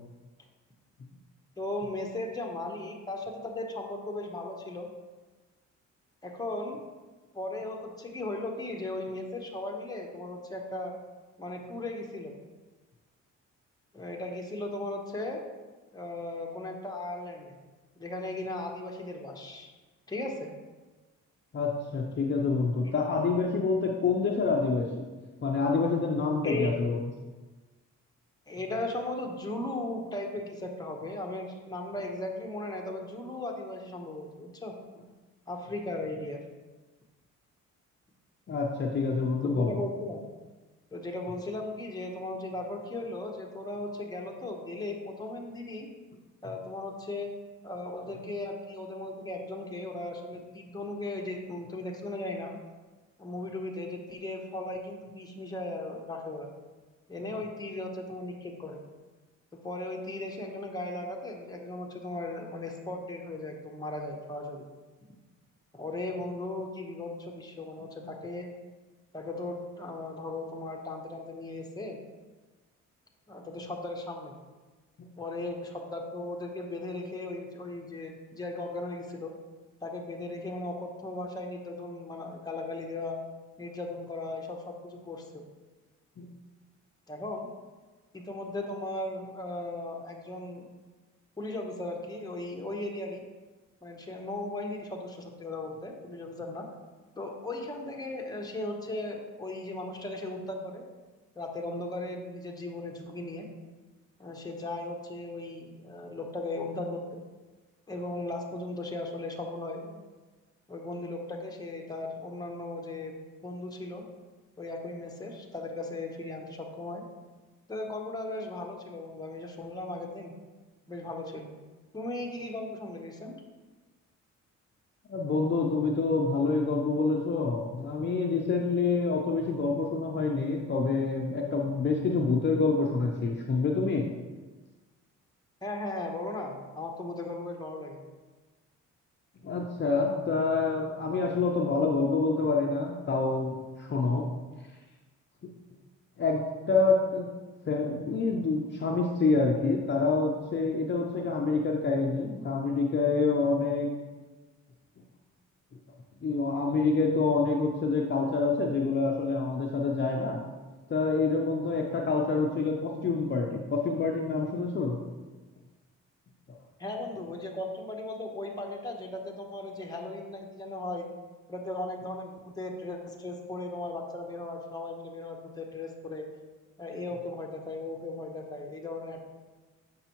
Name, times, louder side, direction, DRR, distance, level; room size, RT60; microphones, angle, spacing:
voice 1, 1.6-4.9 6.2-6.8 7.3-10.9 11.4-12.4 13.9-15.4 15.9-17.6 17.9-19.7 20.1-20.5 22.8-22.9 26.4-26.7 28.5-34.7 35.5-36.4 39.4-40.2 40.9-45.9 46.4-47.3 47.6-52.6 53.2-56.5 57.1-58.8 59.5-64.7 65.7-68.5 69.1-72.0 73.3-74.4 75.2-79.3 79.8-83.2 83.6-85.4 87.1-87.5 88.1-90.6 91.4-93.2 93.8-96.7 97.2-100.8 101.3-103.5 104.2-107.2 107.9-110.0 110.7-113.2 113.4-114.0 114.6-117.0 117.7-120.3 120.9-121.6 121.9-123.4 135.6-138.0 166.8-171.1 171.5-176.3 176.8-179.2, left 2 dB, 15° left, 1 dB, 1.0 m, -37 dB
voice 2, 21.5-25.0 25.4-27.0 38.5-39.8 48.2-48.3 57.3-57.4 68.0-68.1 75.0-75.1 86.2-86.3 125.1-134.1 139.4-144.3 145.4-145.5 146.2-147.3 147.6-153.9 156.2-160.4 160.9-165.0, left 4 dB, 35° left, 0 dB, 0.7 m, -27 dB
6.7 x 5.4 x 3.0 m, 1.3 s
cardioid pair, 90°, 30 cm